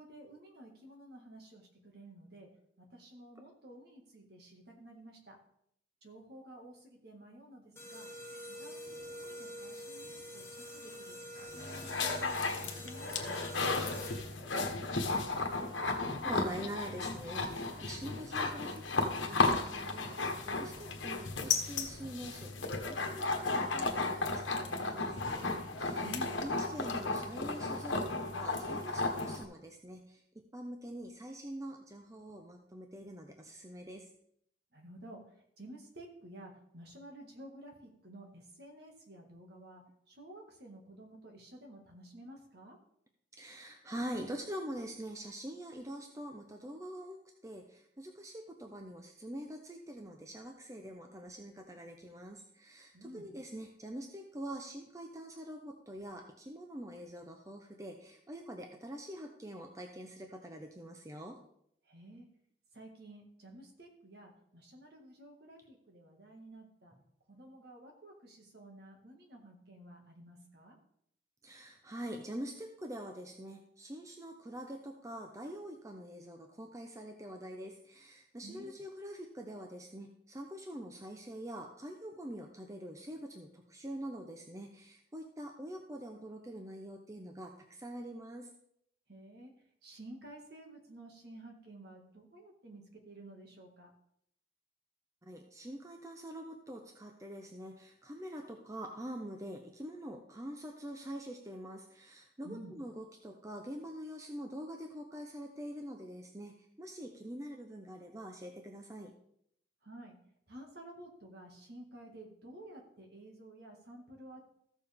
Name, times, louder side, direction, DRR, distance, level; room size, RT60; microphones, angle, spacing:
voice 1, 0.0-2.5 2.8-5.4 6.0-8.1 8.5-12.4 12.6-14.1 26.0-26.3 34.7-42.8 52.9-53.3 61.8-62.3 62.7-67.0 67.3-70.8 78.4-78.8 89.1-89.5 89.8-93.9 102.4-102.8 109.8-110.2 110.5-114.4, right 1 dB, 55° right, 2 dB, 1.9 m, -52 dB
sound 1, 7.8-14.5, equal, 15° left, 1.0 m, -47 dB
sound 2, 11.4-29.4, left 3 dB, 80° left, 1.3 m, -34 dB
voice 2, 16.2-25.5 25.9-26.1 26.4-30.2 30.5-34.1 43.4-61.4 71.4-88.5 95.2-109.1, right 1 dB, 15° right, 3 dB, 0.7 m, -45 dB
14.5 x 6.8 x 3.5 m, 0.71 s
head